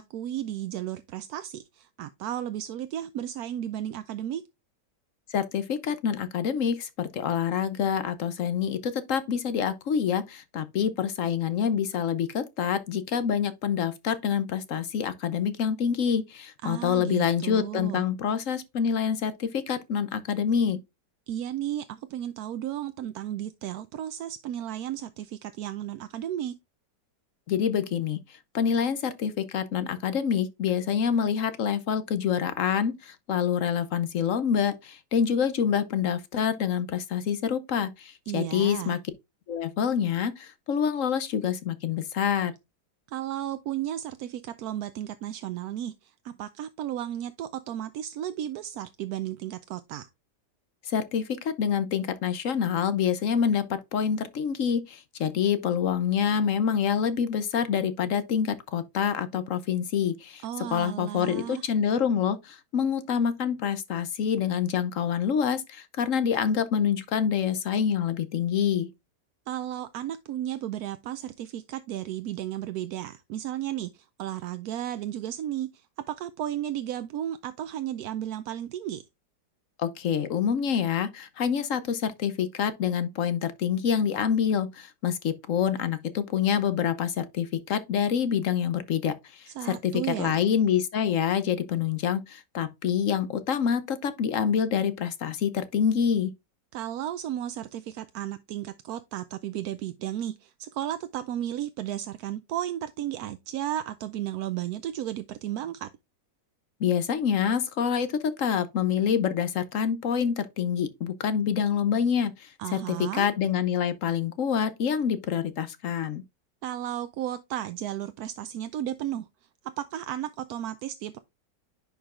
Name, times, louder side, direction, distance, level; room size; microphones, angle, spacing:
voice 1, 0.0-4.4 16.6-18.0 21.3-26.5 38.3-39.0 43.1-50.1 60.4-61.7 69.5-79.0 89.5-90.4 96.7-105.9 112.6-113.3 116.6-119.3 119.6-121.2, right 11 dB, 70° right, 0.9 m, -34 dB
voice 2, 5.3-20.8 27.5-28.2 28.5-39.0 39.5-42.5 50.8-60.4 60.7-68.9 79.8-89.9 90.2-96.3 106.8-116.2, left 8 dB, 60° left, 0.9 m, -26 dB
10.0 x 4.7 x 2.4 m
omnidirectional pair, 1.9 m